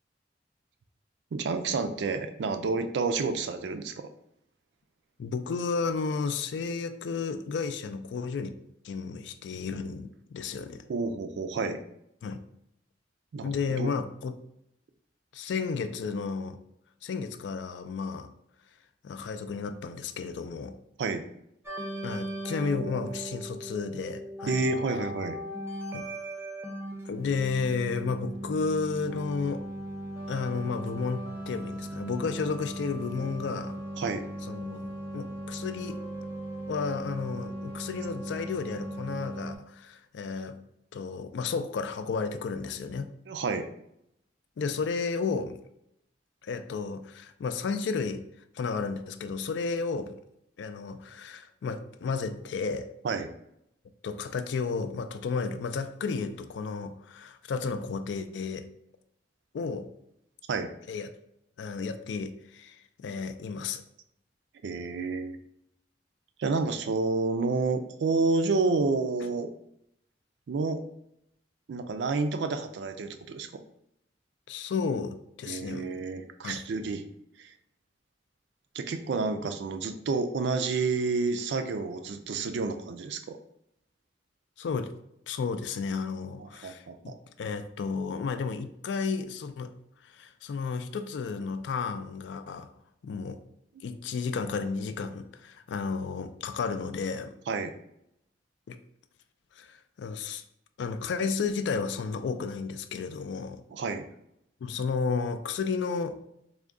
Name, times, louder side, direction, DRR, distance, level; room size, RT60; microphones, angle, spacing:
voice 1, 1.3-4.1 10.9-11.8 13.3-13.9 21.0-21.2 24.5-25.4 34.0-34.3 43.3-43.7 53.0-53.3 60.5-60.7 64.6-65.4 66.4-69.5 70.5-70.8 71.7-73.6 75.5-77.1 77.4-77.5 78.7-83.4 86.4-87.2 97.5-97.7 103.7-104.1, right 4 dB, 70° right, 8 dB, 0.4 m, -29 dB
voice 2, 5.2-8.5 8.8-10.8 12.2-12.4 13.4-14.4 15.3-16.6 17.0-18.3 19.0-20.8 22.0-24.6 25.9-26.1 27.1-29.6 30.3-33.8 34.5-36.0 36.7-40.6 40.9-43.1 44.6-45.6 46.4-48.3 48.5-50.2 50.6-52.9 54.0-58.7 59.5-59.9 60.9-61.1 61.6-63.8 74.5-75.9 76.4-76.6 84.6-84.9 85.3-89.7 90.0-92.7 93.0-93.4 93.8-97.4 98.7-98.8 99.6-100.4 100.8-103.6 104.6-106.2, left 5 dB, 75° left, 9 dB, 0.3 m, -32 dB
sound 1, 21.6-39.6, right 1 dB, 10° right, 0.5 m, -38 dB
3.5 x 2.2 x 3.6 m, 0.76 s
head